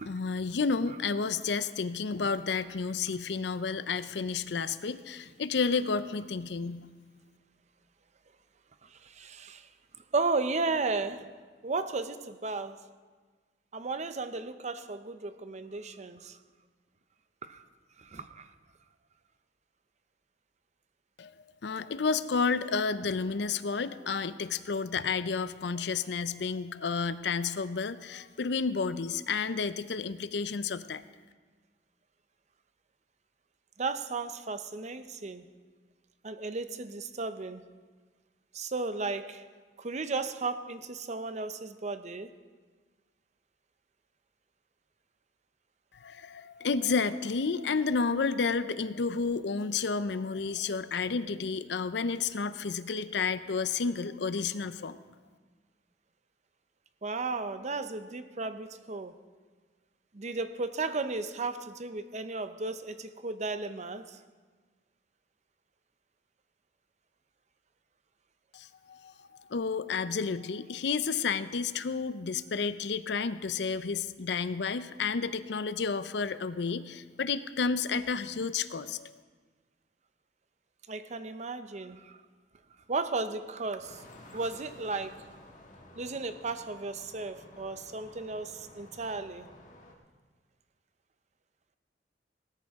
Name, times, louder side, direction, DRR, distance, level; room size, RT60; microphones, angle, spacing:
voice 1, 0.0-6.9 21.2-21.3 21.6-31.0 46.0-55.0 68.5-69.1 69.5-79.1, left 5 dB, 65° left, 14 dB, 0.5 m, -31 dB
voice 2, 8.8-9.7 10.1-11.3 11.6-12.9 13.7-16.4 17.4-17.6 18.0-18.5 33.8-35.4 36.2-37.6 38.5-39.5 39.8-42.3 57.0-59.1 60.1-64.2 80.9-82.2 82.9-85.4 86.0-89.5, right 3 dB, 40° right, 10 dB, 0.7 m, -34 dB
sound 1, 83.8-89.9, left 1 dB, 45° left, 1.7 m, -53 dB
17.5 x 13.0 x 3.6 m, 1.4 s
head